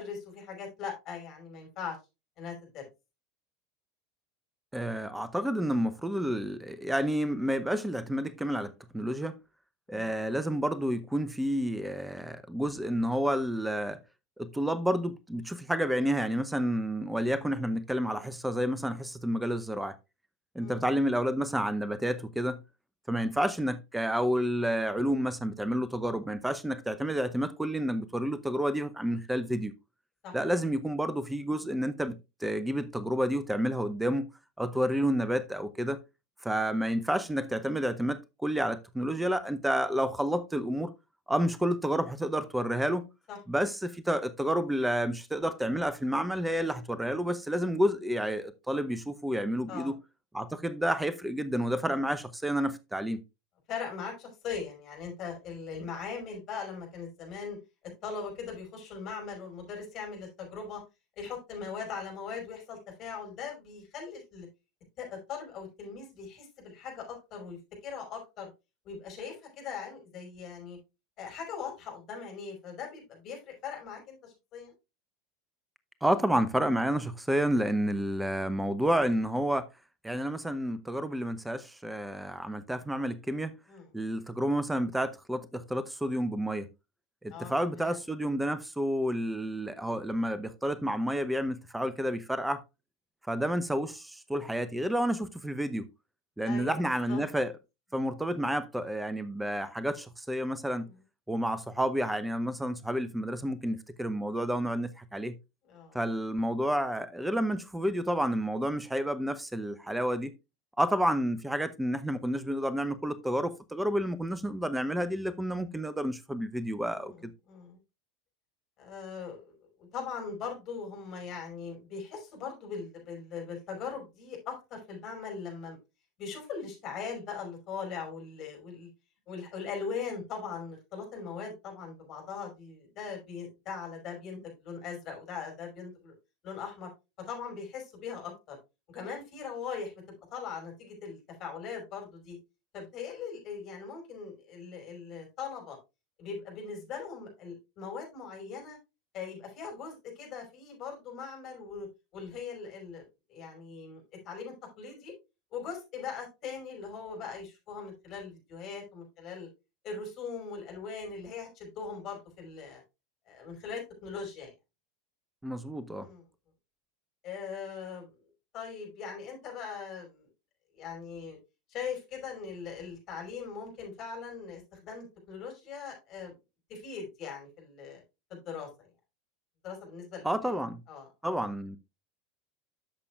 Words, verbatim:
تدرس وفي حاجات لأ، يعني ما ينفعش إنها تدرس؟ آآ أعتقد إن المفروض ال يعني ما يبقاش الاعتماد الكامل على التكنولوجيا، آآ لازم برضه يكون في آآ جزء إن هو ال الطلاب برضه بت بتشوف الحاجة بعينيها، يعني مثلًا وليكن إحنا بنتكلم على حصة زي مثلًا حصة المجال الزراعي، أنت إمم، بتعلّم الأولاد مثلًا عن النباتات وكده، فما ينفعش إنك أو العلوم مثلًا بتعمل له تجارب، ما ينفعش إنك تعتمد اعتماد كلّي إنك بتورّي له التجربة دي من خلال فيديو، لأ صح، لازم يكون برضه في جزء إن أنت بتجيب التجربة دي وتعملها قدّامه أو تورّي له النبات أو كده، فما ينفعش إنك تعتمد اعتماد كلّي على التكنولوجيا، لأ أنت لو خلّطت الأمور آه مش كل التجارب هتقدر تورّيها له، صح، بس في ت التجارب اللي مش هتقدر تعملها في المعمل هي اللي هتورّيها له، بس لازم جزء يعني الطالب يشوفه ويعمله بإيده، آه. أعتقد ده هيفرق جدًا، وده فرق معايا شخصيًا أنا في التعليم. فرق معاك شخصيًا، يعني أنت ال المعامل بقى لمّا كانت زمان الطلبة كده بيخشوا المعمل والمدرس يعمل التجربة، يحط مواد على مواد ويحصل تفاعل، ده بيخلّي ال الت الطالب أو التلميذ بيحس بالحاجة أكتر ويفتكرها أكتر، ويبقى شايفها كده عامل زي يعني آآ حاجة واضحة قدّام عينيه، فده بيبقى بيفرق فرق معاك أنت شخصيًا؟ آه طبعًا فرق معايا أنا شخصيًا، لإن الموضوع إن هو يعني أنا مثلًا من التجارب اللي ما انساهاش عملتها في معمل الكيميا، إمم، التجربة مثلًا بتاعة اختلاط اختلاط الصوديوم بالمَيّة، آه التفاعل بتاع تمام، الصوديوم ده نفسه ال هو لمّا بيختلط مع المَيّة بيعمل تفاعل كده بيفرقع، فده ما انساهوش طول حياتي، غير لو أنا شُفته في الفيديو، لإن ده أيوه إحنا عملناه بالضبط، ف فمرتبط معايا بط يعني بحاجات شخصية مثلًا إمم، ومع صحابي، يعني مثلًا صحابي اللي في المدرسة ممكن نفتكر الموضوع ده ونقعد نضحك عليه. آه، فالموضوع غير لمّا نشوفه فيديو طبعًا، الموضوع مش هيبقى بنفس الحلاوة دي. آه طبعًا في حاجات إن إحنا ما كناش بنقدر نعمل كل التجارب، فالتجارب اللي ما كناش نقدر نعملها دي اللي كنا ممكن نقدر نشوفها بالفيديو بقى أو إمم، كده. إمم. آآ، وطبعًا برضه هم يعني بيحسّوا برضه بال بال بالتجارب دي أكتر في المعمل لمّا بيشوفوا الاشتعال بقى اللي طالع وال وال وال والألوان طبعًا، اختلاط المواد طبعًا ببعضها دي ده بي ده على ده بينتج لون أزرق وده على ده بينتج ل لون أحمر، فطبعًا بيحسّوا بيها أكتر، وكمان في روايح بتبقى طالعة نتيجة التفاعلات برضه دي، فبيتهيأ لي ال يعني ممكن ال الطلبة بيبقى بالنسبة لهم ال مواد معيّنة آآ يبقى فيها جزء كده فيه برضه معمل و واللي هي ال ال يعني التعليم التقليدي، وجزء بقى التاني اللي هو بقى يشوفوها من خلال الفيديوهات ومن خلال الرسوم والألوان اللي هي هتشدّهم برضه في ال آآ من خلال التكنولوجيا يعني. مضبوط آه. إمم، إمم. آآ طيب يعني أنت بقى يعني شايف كده إن ال التعليم ممكن فعلًا استخدام التكنولوجيا آآ تفيد يعني في ال في الدراسة يعني، الدراسة بالنسبة آه للأولاد، طبعًا، آه، طبعًا.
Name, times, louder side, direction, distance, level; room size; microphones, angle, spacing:
voice 1, 0.0-2.0 2.4-2.8 9.9-10.1 20.6-20.9 30.2-30.3 43.3-43.4 49.7-49.9 51.8-52.0 53.7-57.6 58.0-60.8 61.2-64.5 65.0-68.5 68.8-70.8 71.2-74.7 83.7-83.9 87.3-88.0 96.4-96.8 97.1-97.2 100.8-101.0 105.7-106.0 116.9-117.8 118.8-125.8 126.2-128.9 129.3-136.1 136.4-136.9 137.3-138.6 138.9-139.9 140.3-142.4 142.7-145.8 146.2-148.8 149.1-151.9 152.1-155.1 155.5-159.5 159.8-162.8 163.3-164.5 166.0-166.3 167.2-168.1 168.5-170.3 170.7-171.4 171.7-176.3 176.7-178.0 178.3-178.7 179.6-180.5 180.9-181.1, left 6 dB, 40° left, 5.4 m, -40 dB
voice 2, 4.7-9.4 9.9-14.0 14.4-20.0 20.5-22.6 23.1-29.7 30.3-34.3 34.6-36.0 36.4-40.9 41.3-43.1 43.5-50.0 50.3-53.2 76.0-79.7 80.0-83.5 83.9-86.7 87.2-92.6 93.3-95.8 96.4-97.5 97.9-100.9 101.3-105.3 105.9-110.3 110.8-117.3 165.4-166.1 180.2-180.8 181.2-181.8, equal, 5° right, 0.8 m, -30 dB
13.0 x 7.0 x 2.4 m
figure-of-eight pair, 80°, 0 cm